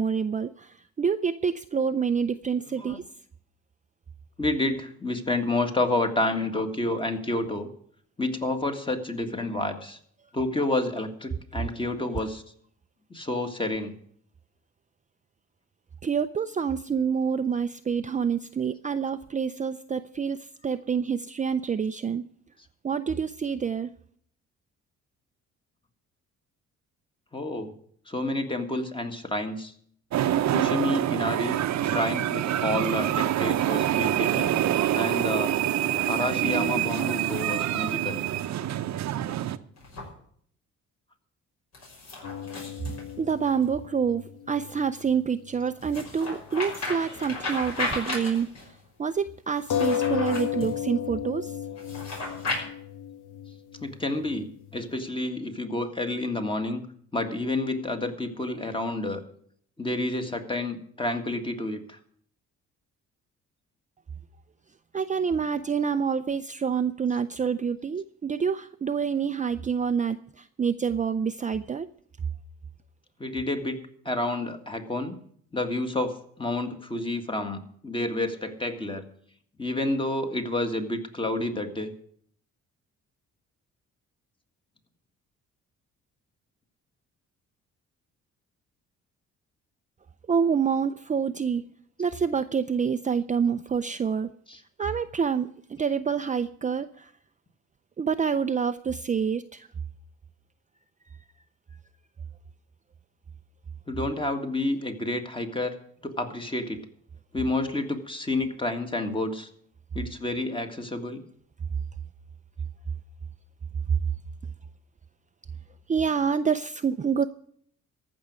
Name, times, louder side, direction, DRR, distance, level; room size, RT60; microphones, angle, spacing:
voice 1, 0.0-3.0 16.0-22.3 22.8-23.9 43.2-48.5 49.0-51.5 64.9-71.9 90.3-91.7 92.0-94.3 94.8-97.1 98.0-99.7 115.9-117.2, right 6 dB, 25° right, 9 dB, 0.5 m, -27 dB
voice 2, 2.7-3.0 4.4-7.7 8.2-10.0 10.3-12.4 13.1-13.9 27.3-27.7 28.1-29.7 30.5-34.5 34.9-35.6 36.1-38.2 53.8-56.8 57.1-59.2 59.8-62.0 73.2-73.8 74.1-75.2 75.5-79.1 79.6-81.9 94.5-94.6 103.9-105.8 106.0-106.8 107.3-109.5 110.0-111.2, left 2 dB, 15° left, 6 dB, 1.8 m, -29 dB
sound 1, 30.1-39.6, right 12 dB, 65° right, 0.8 m, -26 dB
sound 2, 36.6-37.5 39.8-40.1 41.7-43.7 45.8-48.7 49.5-50.8 51.8-52.6, left 2 dB, 60° left, 5.7 m, -35 dB
sound 3, 42.2-46.1 46.4-46.5 49.7-54.9, left 9 dB, 85° left, 1.3 m, -34 dB
14.5 x 6.2 x 9.4 m, 0.62 s
cardioid pair, 90°, 30 cm